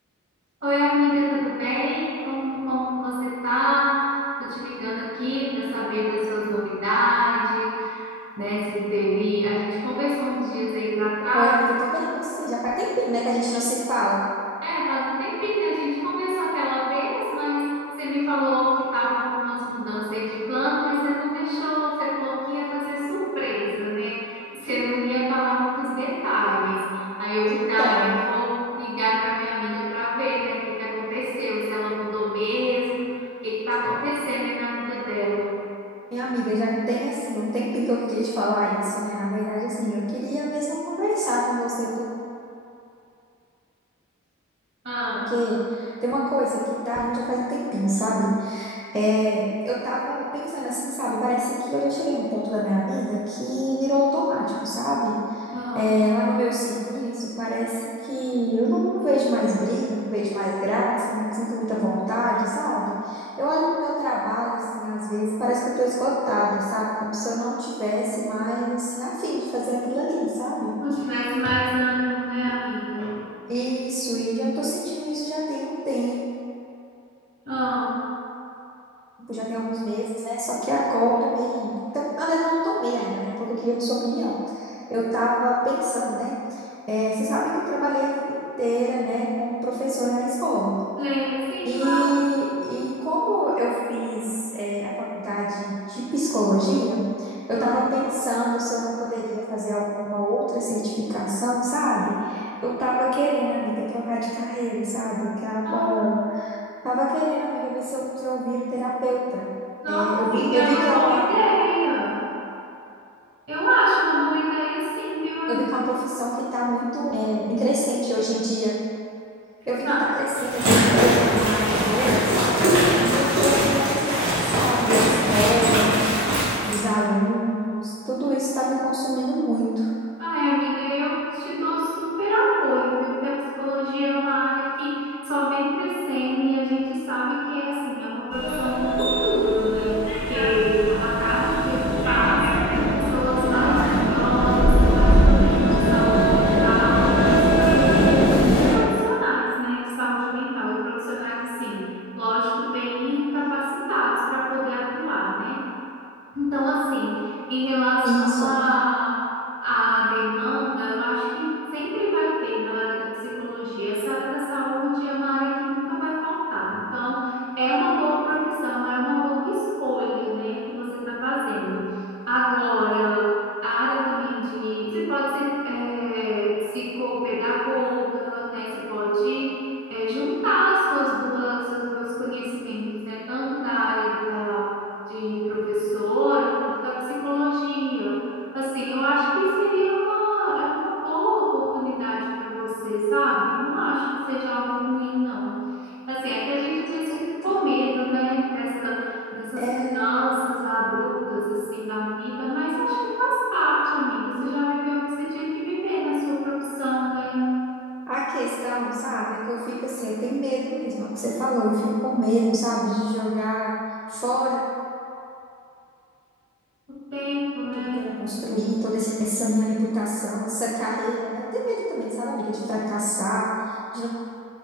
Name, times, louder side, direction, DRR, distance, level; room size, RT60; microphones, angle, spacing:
voice 1, 0.6-8.1 8.4-11.6 14.6-33.1 33.4-35.6 44.8-45.3 55.5-55.9 70.8-73.2 77.4-78.1 91.0-92.2 97.5-97.9 105.6-106.1 109.8-112.4 113.5-115.6 119.8-120.1 130.2-155.7 156.3-159.3 159.6-207.7 216.9-218.3, equal, 55° right, -8 dB, 1.1 m, -25 dB
voice 2, 11.3-14.2 27.4-28.1 36.1-42.1 45.3-57.7 58.0-70.7 73.5-76.2 79.2-90.8 91.6-94.3 94.5-106.6 106.8-109.5 109.9-111.4 115.5-118.7 119.7-119.9 120.1-126.0 126.6-129.9 158.0-158.5 197.1-197.2 199.6-200.0 208.1-213.7 214.1-214.6 218.0-224.1, equal, 15° right, -8 dB, 0.5 m, -25 dB
sound 1, 120.3-126.8, equal, 85° right, 1.2 m, -20 dB
sound 2, 138.3-148.8, equal, 85° left, 0.8 m, -20 dB
5.3 x 3.0 x 3.1 m, 2.6 s
head